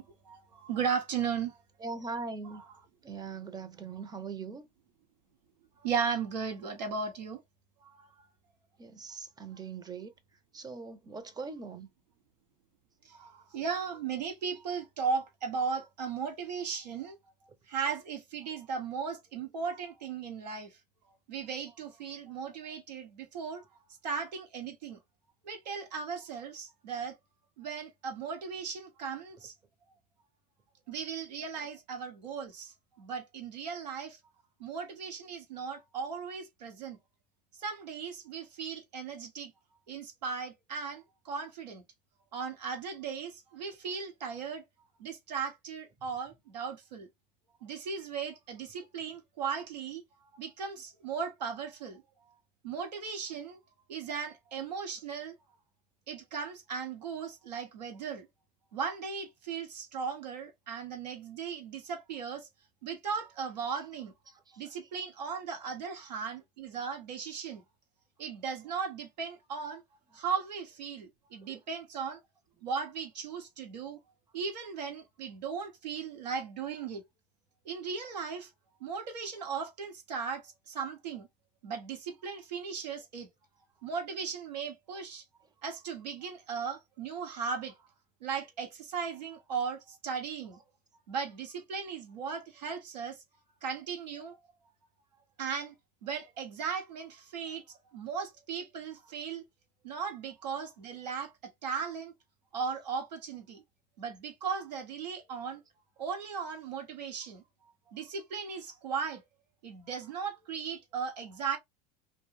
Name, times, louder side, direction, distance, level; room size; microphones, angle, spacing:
voice 1, 0.0-1.6 5.8-7.4 7.9-8.1 13.0-17.2 17.7-20.7 21.3-23.6 24.0-25.0 25.4-27.2 27.6-29.5 30.9-34.2 34.6-37.0 37.6-39.5 39.9-41.8 42.3-44.6 45.0-47.1 47.6-50.0 50.3-52.0 52.6-53.6 53.9-55.3 56.1-58.3 58.7-62.5 62.8-64.1 64.5-67.6 68.2-69.8 70.1-72.2 72.6-74.0 74.3-77.0 77.6-78.5 78.8-81.3 81.6-83.3 83.8-85.2 85.6-87.7 88.2-90.6 91.1-93.2 93.6-94.4 95.4-95.7 96.0-97.6 97.9-99.4 99.8-102.1 102.5-103.6 104.0-105.6 106.0-107.4 107.9-109.2 109.6-111.6, right 6 dB, 85° right, 0.9 m, -37 dB
voice 2, 1.8-2.6 3.0-4.7 8.8-10.1 10.5-11.9 64.5-64.6, right 4 dB, 20° right, 0.6 m, -41 dB
2.4 x 2.1 x 3.1 m
hypercardioid pair, 85°, 21 cm